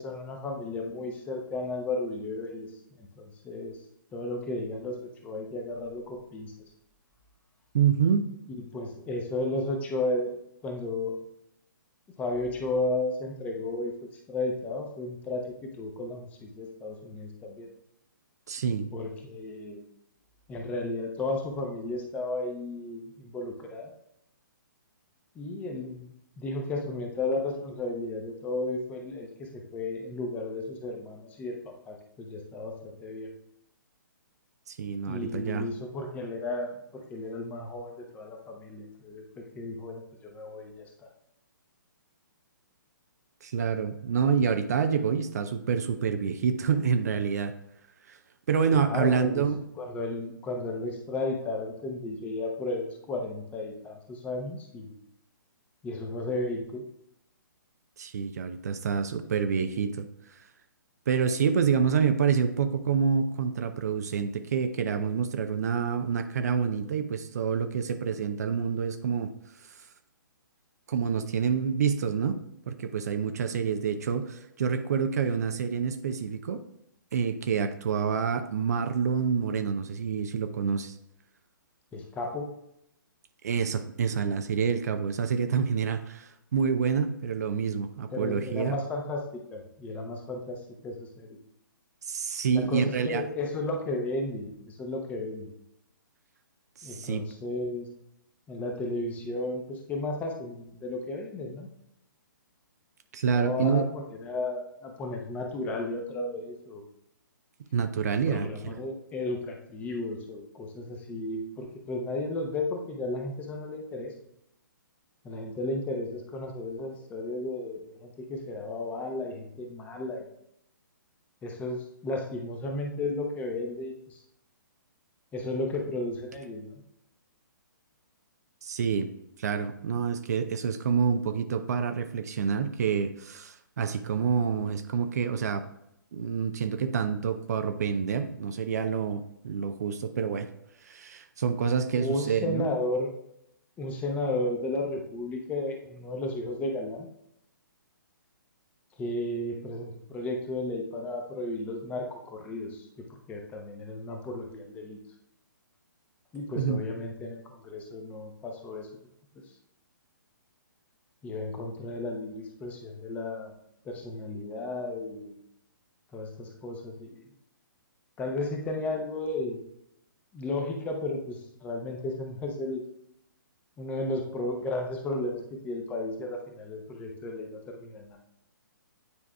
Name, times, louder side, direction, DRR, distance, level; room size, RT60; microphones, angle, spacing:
voice 1, 0.0-3.8 4.1-6.7 8.5-11.2 12.2-17.7 18.9-19.8 20.5-23.9 25.3-33.3 35.0-41.1 48.7-49.5 49.8-54.9 55.8-56.8 81.9-82.5 88.1-91.4 92.5-95.5 96.8-97.9 98.5-101.7 103.3-106.8 108.3-114.1 115.2-120.3 121.4-124.2 125.3-126.8 141.9-143.1 143.8-147.1 149.0-155.0 156.3-158.9 159.4-159.5 161.2-163.5 163.8-165.4 166.1-167.3 168.2-169.6 170.3-172.8 173.8-178.2, left 2 dB, 15° left, 2 dB, 0.8 m, -34 dB
voice 2, 7.7-8.2 18.5-18.9 34.7-35.7 43.4-47.5 48.1-48.2 48.5-49.6 58.0-60.1 61.1-69.3 70.9-72.4 72.7-76.6 77.1-80.9 83.4-88.7 92.0-93.3 96.8-97.2 103.1-103.8 107.7-108.8 128.6-129.1 129.4-135.7 136.1-140.5 140.8-142.7 156.6-156.8, right 6 dB, 50° right, 9 dB, 0.5 m, -27 dB
9.5 x 4.7 x 2.3 m, 0.79 s
figure-of-eight pair, 130°, 11 cm